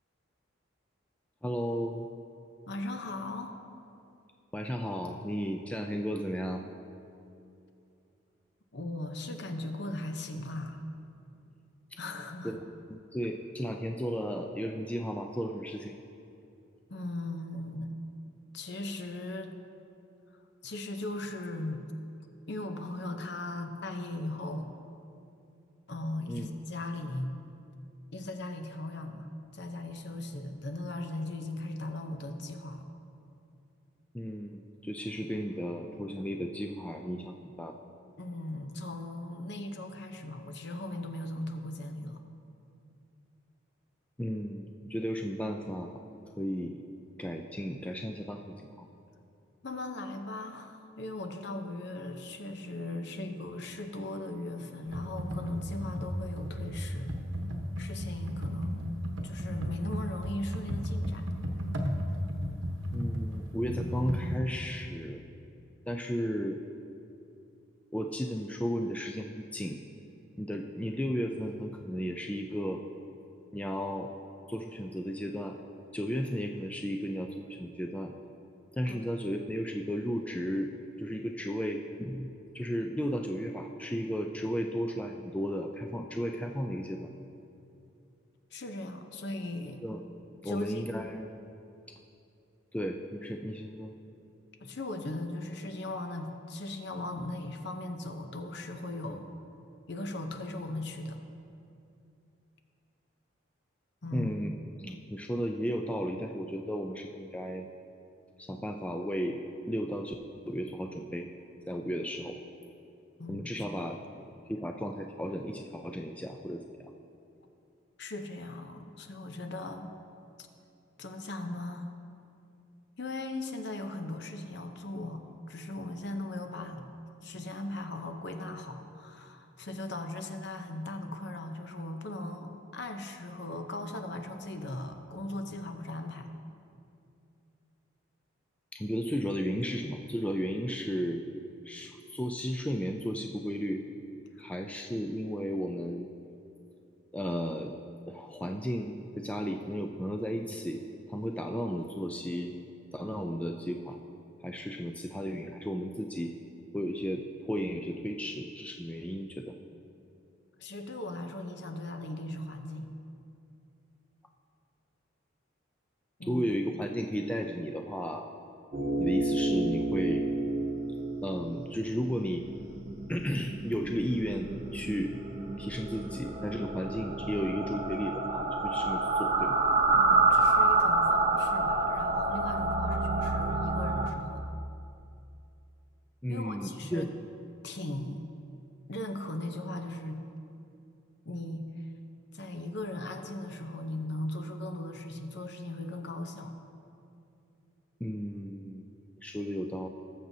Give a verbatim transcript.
Hello，晚上好。晚上好，你这两天过得怎么样？我是感觉过得还行啦。对，对，这两天做了有什么计划吗？做了什么事情？嗯，其实其实就是因为我朋友他待业以后，嗯，一直在嗯，家里，一直在家里调养嘛，在家里休息的的那段时间就已经开始打乱我的计划了。嗯，就其实对你的投简历的计划影响挺大的。嗯，从那一周开始嘛，我其实后面都没有怎么投过简历了。嗯，你觉得有什么办法可以改进、改善一下当前的情况？慢慢来吧，因为我知道五月确实是一个事多的月份，然后可能计划都会有推迟，事情可能就是没那么容易顺利的进展。嗯，五月才刚开始，但是我记得你说过你的时间很紧，你的你六月份很可能也是一个你要做出选择的阶段，九月份也可能是一个你要做出选择阶段，但是你知道九月份又是一个入职，就是一个职位，就是六到九月吧，是一个职位多出来很多的开放职位开放的一个阶段。是这样，所以就我们应该究竟，对你是你先说。其实我觉得就是事情要往哪，事情要往哪一方面走，都是会有一个手推着我们去的。嗯。嗯，你说的也有道理，但是我觉得我们是不是应该想办法为六到九月做好准备，在五月的时候，我们嗯，至少把可以把状态调整，一起调整一下，或者怎么样。是这样，所以我觉得怎么讲呢？因为现在有很多事情要做，只是我们现在都没有把时间安排好和归纳好，所以就导致现在很大的困扰就是我们不能按时和高效的完成自己的工作计划或者安排。你觉得最主要的原因是什么？最主要的原因是作息睡眠作息不规律，还是因为我们呃环境在家里可能有朋友在一起，他们会打乱我们的作息，打乱我们的计划，还是什么其他的原因？还是我们自己会有一些拖延，有些推迟？是什么原因？你觉得？其实对我来说，影响最大的一定是环境。如果有一个环境可以带着你的话，你的意思是你会，嗯，就是如果你有这个意愿去提升自己，但这个环境也有一个助推力的话，就会去这么去做，对吗？嗯，这是一种方式吧。然后另外一种方式就是一个人的时候，因为我嗯，其实对，挺认可那句话，就是你在一个人安静的时候，你能做出更多的事情，做的事情也会更高效。嗯，说的有道理。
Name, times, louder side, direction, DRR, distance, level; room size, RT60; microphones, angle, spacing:
voice 1, 1.4-2.1 4.5-6.7 12.4-16.0 26.3-26.5 34.1-37.8 44.2-46.0 46.4-46.8 47.2-48.9 62.9-65.2 65.9-66.6 67.9-69.8 70.4-72.8 73.5-74.1 74.5-75.6 75.9-78.1 78.7-80.7 81.0-87.1 89.8-90.0 90.4-91.3 92.7-93.9 104.1-104.5 104.8-107.7 108.4-110.2 110.4-111.3 111.7-112.4 113.3-114.0 114.5-116.7 138.7-141.2 141.7-143.8 144.4-146.1 147.1-147.7 148.1-152.6 152.9-154.0 154.4-156.4 156.7-159.6 166.3-168.3 169.0-170.3 171.2-172.5 173.1-175.1 175.6-179.6 186.2-187.1 198.0-198.9 199.2-199.9, equal, 5° left, 3 dB, 0.3 m, -34 dB
voice 2, 2.7-3.6 8.7-10.8 12.0-12.6 16.9-17.9 18.5-19.5 20.6-21.8 22.5-24.7 25.9-27.3 28.1-32.9 38.2-42.2 49.6-57.2 57.8-61.3 78.9-79.0 88.5-89.8 90.4-91.1 94.6-99.3 99.9-101.2 104.0-104.3 113.2-113.7 118.0-119.9 120.4-120.5 121.0-121.9 123.0-125.2 125.5-126.9 127.2-136.3 144.4-144.5 160.6-162.9 166.2-166.5 179.9-184.4 186.3-187.1 187.6-188.3 188.9-190.2 191.2-191.7 192.3-196.6, left 2 dB, 55° left, 6 dB, 0.8 m, -38 dB
Computer keyboard, 54.9-64.4, equal, 70° right, 1.0 m, -34 dB
sound 1, 168.7-184.1, right 2 dB, 35° right, 0.7 m, -28 dB
19.5 x 7.3 x 2.7 m, 2.6 s
head